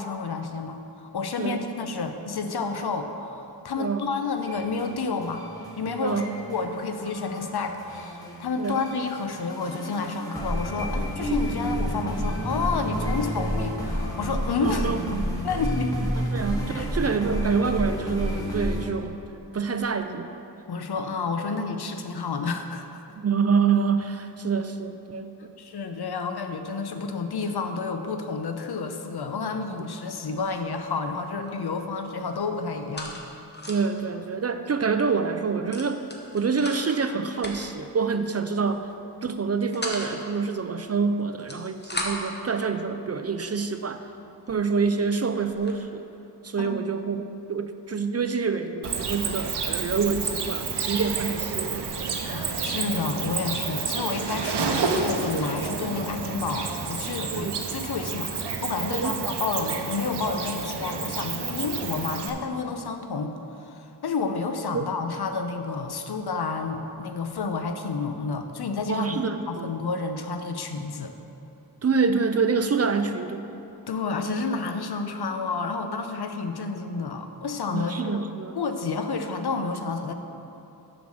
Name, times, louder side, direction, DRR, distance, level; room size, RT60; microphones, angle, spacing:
voice 1, 0.0-5.4 5.8-6.2 6.5-14.9 15.4-16.0 16.7-16.9 20.7-23.2 25.6-33.2 46.6-46.7 52.2-69.2 69.5-71.1 73.9-78.2 78.5-80.1, left 4 dB, 65° left, 6 dB, 0.7 m, -30 dB
sound 1, 4.4-18.9, equal, 10° left, 1.3 m, -31 dB
voice 2, 14.6-15.3 16.2-19.2 19.5-20.3 23.2-25.5 33.7-36.0 36.3-38.9 39.2-44.0 44.5-46.0 46.4-51.8 57.3-57.5 58.9-59.1 64.7-64.8 68.9-69.7 71.8-73.5 77.7-78.5, right 5 dB, 40° right, 8 dB, 0.4 m, -26 dB
sound 2, 30.9-31.7 31.9-34.0 34.4-34.5 34.7-34.9 35.7-37.0 37.4-37.8 38.6-38.9 39.3-40.1 41.2-42.4 43.1-43.2 43.8-43.9 44.5-44.6 44.7-45.8, left 1 dB, 25° left, 1.0 m, -37 dB
Cricket, 48.8-62.3, right 5 dB, 75° right, 0.8 m, -30 dB
7.1 x 6.1 x 6.2 m, 2.8 s
wide cardioid pair, 90°, 41 cm